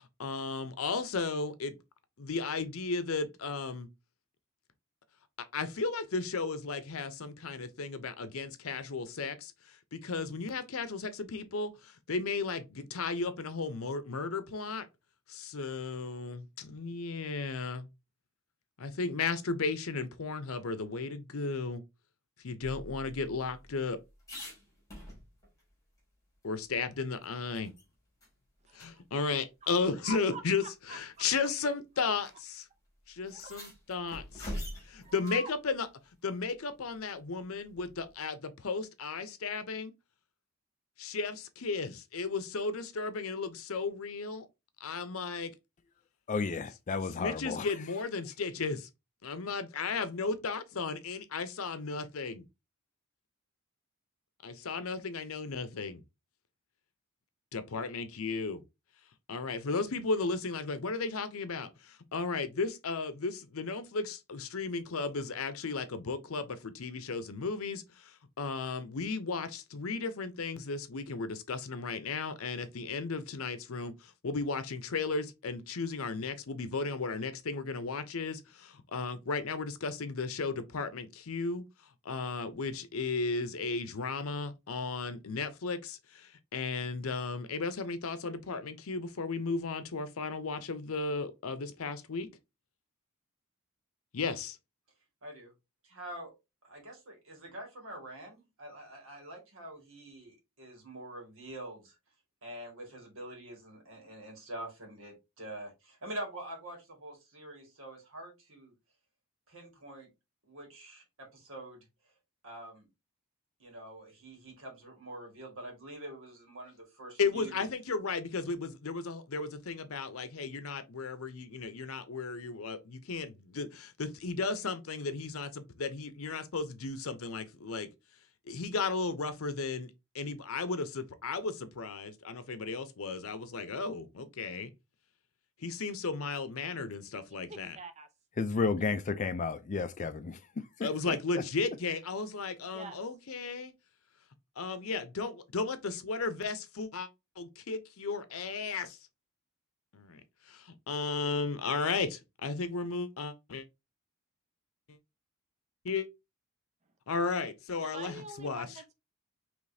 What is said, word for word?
Um, also, it the idea that um, I feel like this show is like has some kind of thing about against casual sex because when you have casual sex with people, they may like get- tie you up in a whole mur- murder plot. So yeah, I think masturbation and Pornhub are the way to go if you don't want to get locked up or stabbed in the eye. All right. Oh, so just just some thoughts. Just some thoughts. The makeup and the the makeup on that woman with the uh, the post eye stabbing, chef's kiss. It was so disturbing and it looked so real. I'm like, Oh yeah, that was snitches horrible. get more than stitches. I'm not. I have no thoughts on any. I saw nothing. I saw nothing. I know nothing. Department Q. All right, for those people in the listening lounge, like, what are they talking about? All right, this uh this the Netflix streaming club is actually like a book club, but for T V shows and movies. Um, we watched three different things this week, and we're discussing them right now. And at the end of tonight's room, we'll be watching trailers and choosing our next. We'll be voting on what our next thing we're going to watch is. Uh, right now, we're discussing the show Department Q, uh, which is a drama on Netflix. And um, anybody else have any thoughts on Department Q before we move on to our final watch of the of this past week? Yes. I do. How I guess the, is the guy from Iran? I, I I liked how he is more revealed and with his abilities and and, and stuff. And it. Uh, I mean, I, I watched the whole series, so it's hard to pinpoint which episode. Um, you know, he he comes more revealed, but I believe it was in one of the first It was. I few. think you're right because it was there was a there was a thing about like, hey, you're not wherever you you know you're not where you uh, you can't. The, the he does something that he's not sup- that he you're not supposed to do something like like he got a little rougher than any. I would have. surp- I was surprised. I don't know if anybody else was. I was like, oh, okay. He seems so mild mannered and stuff like that. His real gangster came out. Yes, Kevin. It was like legit gang. I was like, um, Yes. okay. Um, yeah, don't don't let the sweater vest fool. I'll kick your ass. All right. Um. All right. I think we're moving. Um, yeah. All right. So our Am I the last only one watch. that's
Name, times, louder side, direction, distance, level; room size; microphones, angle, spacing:
voice 1, 0.2-1.8 2.2-3.9 5.5-9.5 9.9-14.9 15.3-17.9 18.8-21.8 22.4-24.0 26.4-27.7 28.7-32.6 33.1-34.5 34.8-35.9 36.2-39.9 41.0-44.5 44.8-45.5 47.2-48.9 49.2-52.4 54.4-56.0 57.5-58.6 59.3-81.6 82.0-92.3 94.1-94.6 117.2-127.9 128.5-129.9 130.1-134.7 135.6-137.8 140.8-143.7 144.6-147.1 147.4-149.0 149.9-150.2 150.5-153.6 155.8-156.1 157.1-158.7, left 4 dB, 70° left, 0.6 m, -35 dB
sound 1, 22.6-25.6 26.0-26.1 26.4-27.9 28.2-28.3 28.7-28.9 29.9-30.0 30.9-31.2 32.2-32.3 32.6-32.7 33.3-35.5 37.7-38.2, equal, 15° left, 2.5 m, -45 dB
voice 2, 28.6-29.3 30.0-31.0 33.3-33.7 35.0-35.5 137.5-138.1 138.8-138.9 142.7-143.0 157.9-158.9, right 2 dB, 30° right, 0.6 m, -45 dB
voice 3, 46.3-47.7 138.4-140.9 141.3-141.4, left 4 dB, 35° left, 0.4 m, -32 dB
voice 4, 95.2-95.5 95.8-96.3 96.6-102.0 102.4-108.7 109.5-110.1 110.4-112.1 112.4-112.9 113.6-117.7, right 1 dB, 65° right, 1.9 m, -45 dB
4.9 x 3.2 x 2.7 m
head